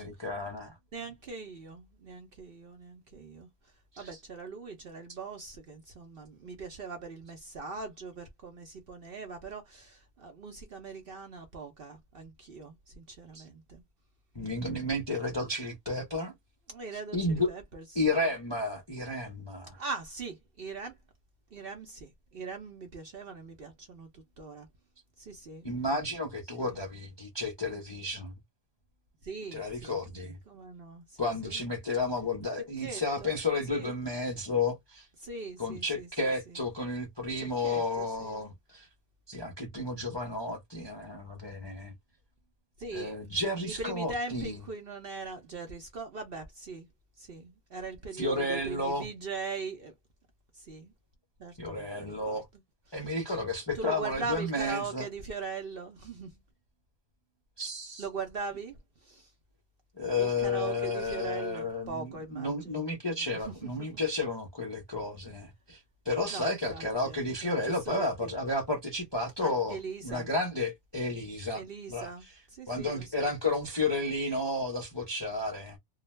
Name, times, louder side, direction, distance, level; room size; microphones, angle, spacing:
voice 1, 0.0-0.8 3.9-4.2 13.3-13.4 14.3-16.3 16.9-17.5 17.9-19.8 25.6-28.3 29.5-30.4 31.2-35.0 35.6-38.9 39.3-41.9 42.9-44.6 48.1-49.1 51.6-52.5 52.9-55.1 57.6-58.0 60.0-65.8 66.0-69.8 70.0-71.6 71.9-72.4 72.7-75.8, left 2 dB, 35° left, 0.4 m, -32 dB
voice 2, 0.9-3.5 4.0-13.8 16.7-18.2 19.7-20.9 21.5-24.7 25.2-25.7 26.6-26.8 29.2-30.0 30.5-31.7 32.8-33.3 33.7-33.9 35.2-36.1 37.4-38.5 42.8-43.1 43.7-46.9 47.2-49.9 50.5-50.9 51.4-52.4 53.8-56.3 58.0-58.7 59.0-59.3 60.2-62.8 63.2-63.7 66.3-68.1 69.4-70.3 71.5-73.3, right 4 dB, 55° right, 0.7 m, -41 dB
2.4 x 2.1 x 3.0 m
omnidirectional pair, 1.5 m